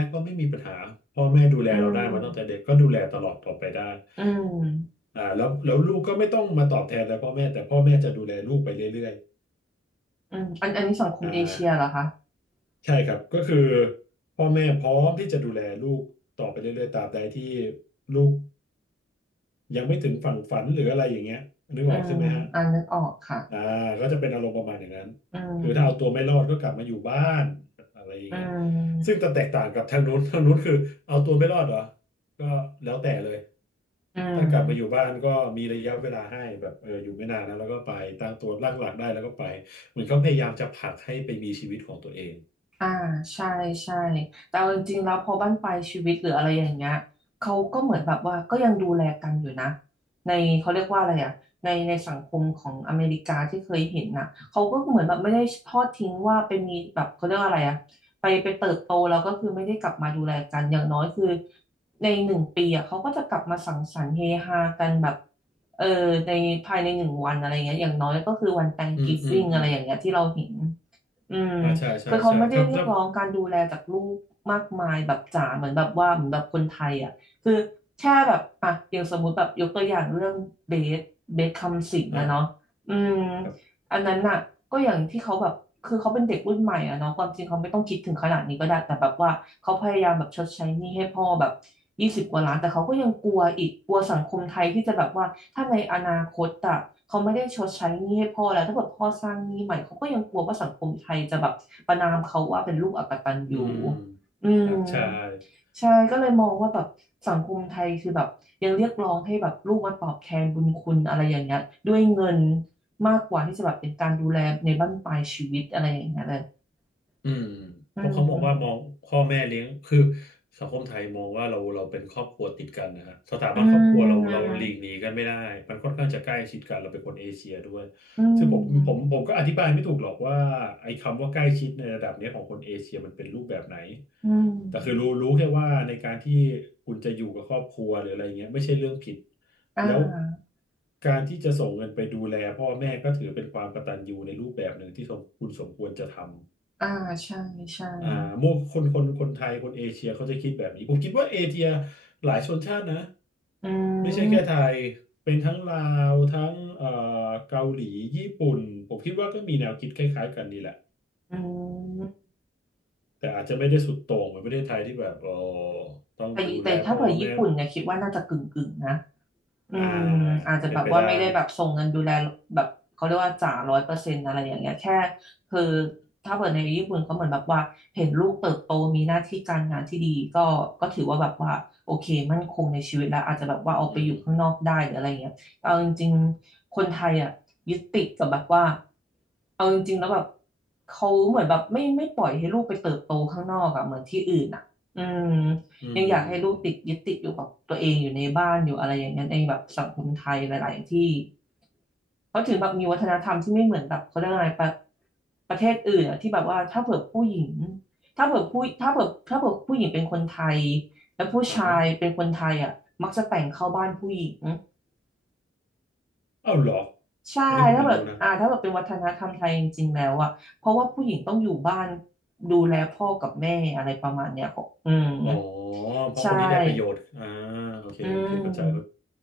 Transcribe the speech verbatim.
ก็ไม่มีปัญหาพ่อแม่ดูแลอืเราได้ม มาตั้งแต่เด็กก็ดูแลตลอดต่อไปได้อืม อ่าแล้วแล้วลูกก็ไม่ต้องมาตอบแทนอะไรพ่อแม่แต่พ่อแม่จะดูแลลูกไปเรื่อยอืม อันอันนี้สังคๆมอ่าเอเชียเหรอคะ ใช่ครับก็คือพ่อแม่พร้อมที่จะดูแลลูกต่อไปเรื่อยๆตราบใดที่ลูกยังไม่ถึงฝั่งฝันหรืออะไรอย่างเงี้ยนึกอืมออกใช่ไหมฮะอ่านึกออกค่ะ อ่าก็จะเป็นอารมณ์ประมาณอย่างนั้นอืคือถ้าเอาตัวม ไม่รอดก็กลับมาอยู่บ้านอะไรอย่างอืเงี้ยซึ่งม จะแตกต่างกับทางนู้นทางนู้นคือเอาตัวไม่รอดเหรอก็แล้วแต่เลย อืถ้ากลับมาอยู่ม บ้านก็มีระยะเวลาให้แบบเอออยู่ไม่นานนะแล้วก็ไปตั้งตัวตั้งหลักได้แล้วก็ไปเหมือนเขาพยายามจะผลักให้ไปมีชีวิตของตัวเองอ่าใช่ใช่แต่เอาจริงๆแล้วพอบ้านปลายชีวิตหรืออะไรอย่างเงี้ยเขาก็เหมือนแบบว่าก็ยังดูแลกันอยู่นะในเขาเรียกว่าอะไรอ่ะในในสังคมของอเมริกาที่เคยเห็นน่ะเขาก็เหมือนแบบไม่ได้ทอดทิ้งว่าไปมีแบบเขาเรียกว่าอะไรอ่ะไปไปเติบโตแล้วก็คือไม่ได้กลับมาดูแลกันอย่างน้อยคือในหนึ่งปีอ่ะเขาก็จะกลับมาสังสรรค์เฮฮากันแบบเออในภายในหนึ่งวันอะไรเงี้ยอย่างน้อยก็คือวัน อืมอืม Thanksgiving อืมอะไรอย่างเงี้ยที่เราเห็น อืมอ่าใช่ใช่คือเขาใช่ไม่ได้ถ้าถ้าเรียกร้องการดูแลจากลูกมากมายแบบจ๋าเหมือนแบบว่าเหมือนแบบคนไทยอ่ะคือแค่แบบอ่ะอย่างสมมุติแบบยกตัวอย่างเรื่องเบสเบสคำสิงห์อ่าอะเนาะอืมครับอันนั้นน่ะก็อย่างที่เขาแบบคือเขาเป็นเด็กรุ่นใหม่อะเนาะความจริงเขาไม่ต้องคิดถึงขนาดนี้ก็ได้แต่แบบว่าเขาพยายามแบบชดใช้หนี้ให้พ่อแบบยี่สิบกว่าล้านแต่เขาก็ยังกลัวอีกกลัวสังคมไทยที่จะแบบว่าถ้าในอนาคตอะ เขาไม่ได้ชดใช้หนี้ให้พ่อแล้วถ้าเกิดพ่อสร้างหนี้ใหม่เขาก็ยังกลัวว่าสังคมไทยจะแบบประณามเขาว่าเป็นลูกอกตัญอืญูมอืมครับใช่ใช่ก็เลยมองว่าแบบสังคมไทยคือแบบยังเรียกร้องให้แบบลูกมาตอบแทนบุญคุณอะไรอย่างเงี้ยด้วยเงินมากกว่าที่จะแบบเป็นการดูแลในบั้นปลายชีวิตอะไรอย่างเงี้ยเลยอืมอืเพราะเขามองว่ามองพ่อแม่เลี้ยงคือสังคมไทยมองว่าเราเราเป็นครอบครัวติดกันนะฮะสถาบัอืนครอบครัวเราเราหลีกมหนีกันไม่ได้มันค่อนข้างจะใกล้ชิดกันเราเป็นคนเอเชียด้วยอืซึ่งผมผมมผมก็อธิบายไม่ถูกหรอกว่าไอ้คำว่าใกล้ชิดในระดับเนี้ยของคนเอเชียมันเป็นรูปแบบไหนอืแต่คือมรู้รู้แค่ว่าในการที่คุณจะอยู่กับครอบครัวหรืออะไรเงี้ยไม่ใช่เรื่องผิดอ่แล้วาการที่จะส่งเงินไปดูแลพ่อแม่ก็ถือเป็นความกตัญญูในรูปแบบหนึ่งที่สมคุณสมควรจะทำ อ่าใช่ใช่อ่าโมคนคนคนไทยคนเอเชียเขาจะคิดแบบนี้ผมคิดว่าเอเชียหลายชนชาตินะอืไม่ใช่แค่ไทมยเป็นทั้งลาวทั้งเอ่อเกาหลีญี่ปุ่นผมคิดว่าก็มีแนวคิดคล้ายๆกันนี่แหละอืม แต่อาจจะไม่ได้สุดโต่งเหมือนประเทศไทยที่แบบโอ้ต้องแต่ดูแลแต่ถ้าพ่อแม่เผื่อญี่ปุ่นเนี่ยคิดว่าน่าจะกึ่งกึ่งนะอือ่ามอาจจะแบบว่าเป็นไปได้ไม่ได้แบบส่งเงินดูแลแบบเขาเรียกว่าจ๋าร้อยเปอร์เซ็นต์อะไรอย่างเงี้ยแค่คือถ้าเผื่อในญี่ปุ่นเขาเหมือนแบบว่าเห็นลูกเติบโตมีหน้าที่การงานที่ดีก็ก็ถือว่าแบบว่าโอเคมั่นคงในชีวิตแล้วอาจจะแบบว่าออกไปอยู่อืมข้างนอกได้หรืออะไรเงี้ยเอาจริงๆคนไทยอ่ะยึดติดกับแบบว่าเอาจริงๆแล้วแบบเขาเหมือนแบบไม่ไม่ปล่อยให้ลูกไปเติบโตข้างนอกอะเหมือนที่อื่นอะอืม อืยังอยากให้ลูกมติดยึดติดอยู่กับตัวเองอยู่ในบ้านอยู่อะไรอย่างเงี้ยในแบบสังคมไทยหลายๆที่เขาถึงแบบมีวัฒนธรรมที่ไม่เหมือนแบบเขาเรียกอะไรประประเทศอื่นอะที่แบบว่าถ้าเผื่อผู้หญิงถ้าเผื่อผู้ถ้าเผื่อถ้าเผื่อผู้หญิงเป็นคนไทยแล้วผู้ชาอ่าฮะยเป็นคนไทยอะมักจะแต่งเข้าบ้านผู้หญิง เอ้าเหรอใช่อันนี้ผมถ้าแบบไม่รู้นะอ่าถ้าแบบเป็นวัฒนธรรมไทยจริงๆแล้วอะเพราะว่าผู้หญิงต้องอยู่บ้านดูแลพ่อกับแม่อะไรประมาณเนี้ยของอืมอ๋อเพราะใช่คนที่ได้ประโยชน์อ่าโอเคอืโอเคเข้าใจม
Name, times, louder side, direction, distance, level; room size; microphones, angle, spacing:
voice 1, 0.0-4.0 5.1-9.2 11.2-11.6 12.8-13.9 14.4-16.1 16.4-17.8 18.1-18.5 19.7-21.4 21.7-22.5 23.5-25.1 25.6-27.6 28.0-28.5 29.0-31.9 32.4-33.4 34.3-42.4 69.0-69.7 71.6-72.9 82.1-82.3 103.5-104.2 104.7-105.4 117.2-134.0 134.7-139.2 139.8-140.1 141.0-146.4 148.0-153.1 154.0-155.0 155.3-160.7 163.2-167.4 169.8-171.3 183.9-184.2 195.8-196.5 211.5-211.8 216.4-216.9 217.5-218.1 225.2-228.8, left 2 dB, 50° left, 0.5 m, -26 dB
voice 2, 1.7-2.4 4.2-4.9 10.3-12.1 21.9-23.4 25.3-25.9 28.3-29.1 34.1-34.8 42.8-47.0 47.4-49.7 50.3-51.3 51.6-57.8 58.2-61.4 62.0-65.2 65.8-70.7 71.3-71.8 72.1-74.2 74.5-77.1 77.4-77.7 78.0-81.0 81.3-82.5 82.9-83.5 83.9-84.4 84.7-85.5 85.8-91.5 92.0-96.8 97.1-104.0 104.4-105.2 105.8-106.9 107.2-108.3 108.6-112.6 113.0-116.4 118.0-118.6 123.5-124.7 128.2-129.1 134.2-135.0 139.8-140.4 146.8-148.3 153.6-154.4 161.3-162.1 166.4-169.0 169.7-172.7 173.0-175.1 175.5-175.9 176.2-177.7 178.0-181.6 181.9-186.3 186.7-187.3 187.7-188.8 189.6-190.3 190.9-194.6 195.0-195.6 195.9-201.3 202.3-204.7 205.5-207.8 208.2-210.8 211.2-212.7 213.0-214.6 217.3-222.0 222.4-225.4 226.2-226.8 228.0-228.8, equal, 5° right, 0.5 m, -24 dB
3.0 x 2.2 x 2.3 m
head